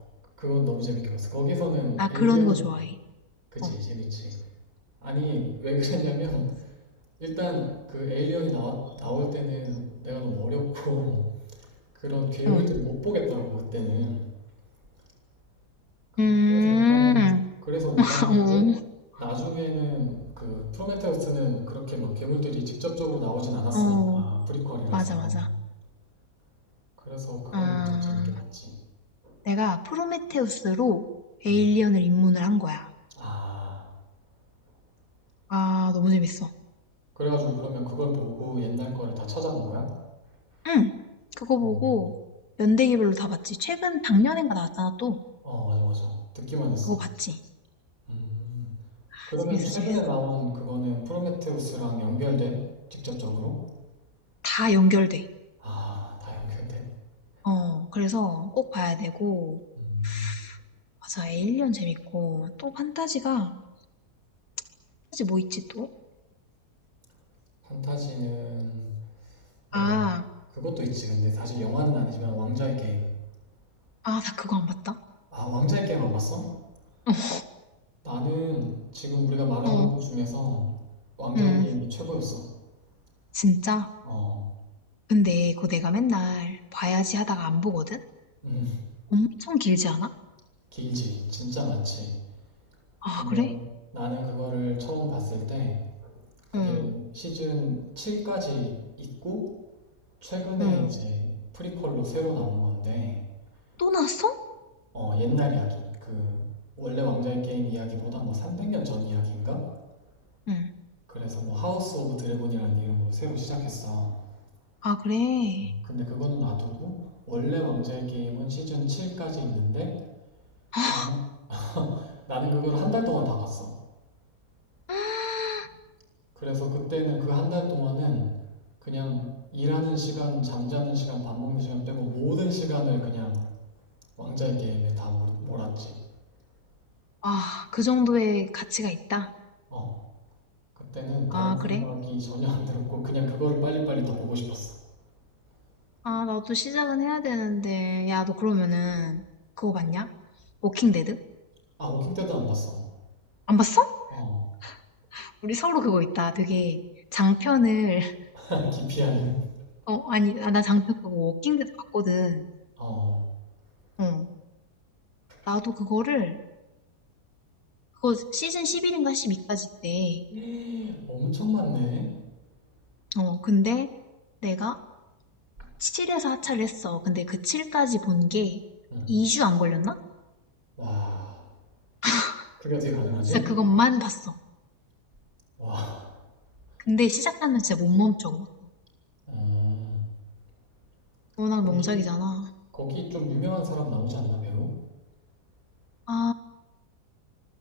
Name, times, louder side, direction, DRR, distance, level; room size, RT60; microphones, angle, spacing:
voice 1, 0.4-2.6 3.5-4.3 5.0-6.5 7.2-11.2 12.0-14.2 16.2-17.3 17.7-18.6 19.2-25.5 27.0-28.7 29.2-29.4 31.5-31.6 33.2-33.9 37.2-39.9 41.6-41.8 45.4-47.0 48.1-48.7 49.3-52.6 52.9-53.6 55.6-56.9 59.8-60.3 67.6-68.9 69.7-70.0 70.6-73.1 75.3-76.5 78.0-80.7 81.2-82.5 84.0-84.4 88.4-88.8 90.7-92.1 93.1-93.6 93.9-96.2 96.5-99.5 100.2-103.2 104.9-106.4 106.8-109.6 111.1-114.2 115.6-116.9 117.3-119.9 120.9-121.2 121.5-123.7 126.4-128.3 128.8-133.4 134.2-136.0 139.7-139.9 140.8-144.7 151.8-152.8 154.1-154.4 158.3-159.4 162.8-163.2 165.3-165.4 170.3-172.1 178.9-179.1 180.8-181.4 182.6-183.5 185.6-186.1 189.3-190.0 191.6-192.0 192.7-194.7, left 2 dB, 55° right, 3 dB, 8.2 m, -29 dB
voice 2, 2.0-3.0 3.6-3.7 12.5-12.7 16.2-17.4 18.0-18.8 23.7-24.3 24.9-25.5 27.5-28.4 29.4-31.0 31.4-32.9 35.5-36.5 40.6-41.0 41.4-42.1 42.6-45.2 46.9-47.4 49.1-49.9 54.4-55.3 57.4-59.6 60.0-60.6 61.0-63.5 65.1-65.9 69.7-70.3 74.0-75.0 77.1-77.4 79.6-79.9 81.3-81.7 83.3-83.9 85.1-88.0 89.1-90.1 93.0-93.5 96.5-96.9 100.6-101.0 103.8-104.3 110.5-110.7 114.8-115.7 120.7-121.1 124.9-125.7 137.2-139.3 141.3-141.9 146.0-149.2 149.6-150.1 150.6-151.2 153.5-153.9 154.6-154.8 155.1-156.8 157.1-158.1 159.9-162.5 164.0-164.3 165.5-166.4 168.0-170.2 173.1-173.9 174.4-174.8 175.8-178.6 179.1-180.0 182.0-182.5 183.3-184.4 186.9-188.5 191.4-192.5 196.1-196.3, left 4 dB, 60° left, 11 dB, 1.6 m, -25 dB
25.0 x 23.0 x 9.2 m, 1.0 s
omnidirectional pair, 1.8 m